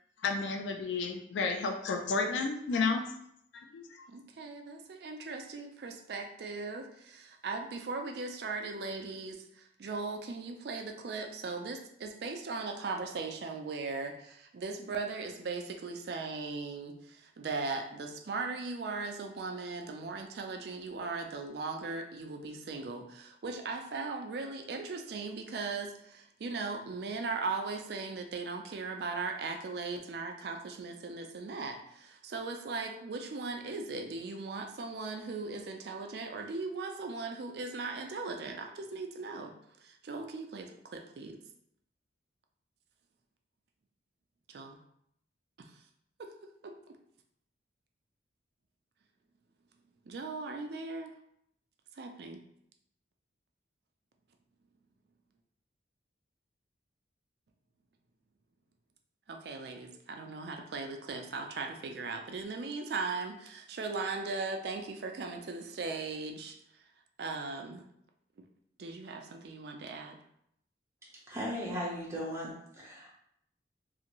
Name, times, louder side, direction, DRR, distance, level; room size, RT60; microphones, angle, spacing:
voice 1, 0.2-3.0 3.5-3.9, left 4 dB, 75° left, 4 dB, 0.3 m, -31 dB
voice 2, 4.1-39.5 39.8-41.4 44.5-44.8 45.6-45.7 46.2-46.3 46.6-46.7 50.1-51.1 52.0-52.4 59.3-66.6 67.2-67.8 68.8-70.2, right 3 dB, 60° right, 4 dB, 0.4 m, -38 dB
voice 3, 71.3-73.1, equal, 15° right, -5 dB, 0.7 m, -37 dB
2.5 x 2.4 x 2.9 m, 0.73 s
head